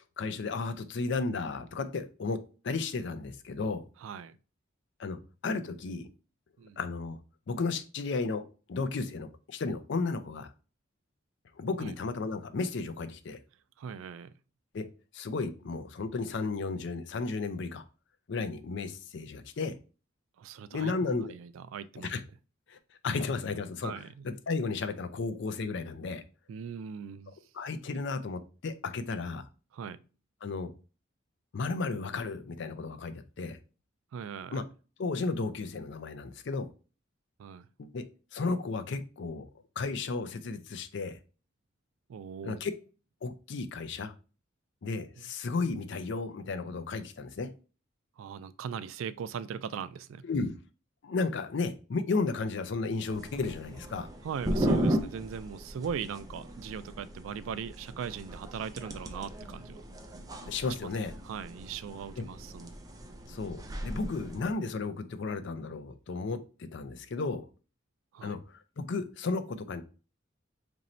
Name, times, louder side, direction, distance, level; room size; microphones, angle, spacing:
voice 1, 0.0-3.8 5.0-6.1 6.8-7.2 7.5-8.4 8.7-10.5 11.6-13.4 14.7-14.9 15.1-17.8 18.3-19.7 20.7-21.3 22.0-22.2 22.7-22.8 23.0-23.9 24.2-26.2 27.5-29.4 30.4-30.7 31.5-33.6 34.5-34.6 35.0-36.7 37.8-38.0 38.3-39.5 39.8-41.2 42.4-42.7 43.2-44.1 44.8-47.5 50.2-50.5 51.0-54.1 60.4-61.1 62.2-62.3 63.3-67.5 68.2-69.8, left 3 dB, 65° left, 0.4 m, -34 dB
voice 2, 4.0-4.4 6.6-6.8 11.8-11.9 13.8-14.3 20.4-22.1 23.8-24.3 26.5-27.3 29.7-30.0 34.1-34.6 37.4-37.7 42.1-42.6 48.2-50.2 54.2-59.8 60.8-60.9 61.2-62.7 68.1-68.3, right 7 dB, 90° right, 0.3 m, -39 dB
sound 1, 53.1-64.5, right 1 dB, 20° right, 0.4 m, -36 dB
3.0 x 2.6 x 4.2 m
head